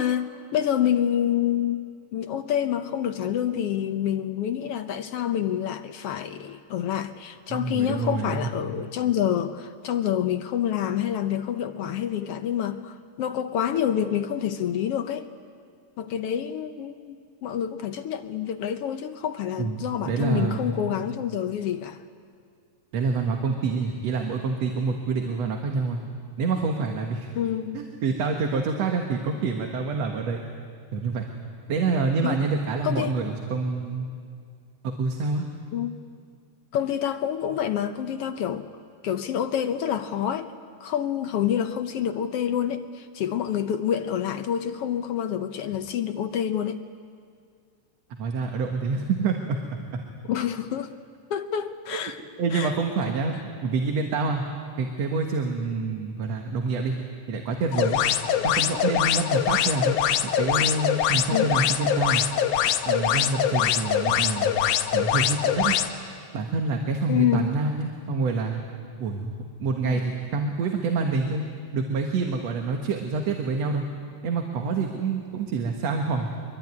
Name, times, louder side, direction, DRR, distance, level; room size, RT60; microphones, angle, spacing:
voice 1, 0.0-1.9 2.1-15.3 16.0-17.2 17.4-22.0 27.3-27.8 32.2-32.4 32.8-33.2 35.7-35.9 36.7-38.7 39.0-40.5 40.8-46.8 50.3-50.9 51.3-52.2 52.5-52.7 61.3-61.6 67.1-67.5 69.8-70.0, left 9 dB, 65° left, 9 dB, 1.6 m, -27 dB
voice 2, 7.5-8.5 19.6-20.8 22.9-26.0 26.4-27.3 27.7-30.4 30.9-31.2 31.7-34.1 34.8-35.5 48.2-49.6 49.9-50.0 52.4-54.4 54.8-57.0 57.3-58.0 58.4-60.0 60.4-62.2 62.9-64.6 64.9-65.8 66.3-68.6 69.0-69.3 69.6-70.0 70.3-71.5 71.7-73.9 74.2-76.3, right 4 dB, 65° right, 3 dB, 2.6 m, -27 dB
sound 1, 57.7-65.9, left 10 dB, 90° left, 2.5 m, -23 dB
24.5 x 23.0 x 9.7 m, 2.2 s
omnidirectional pair, 3.4 m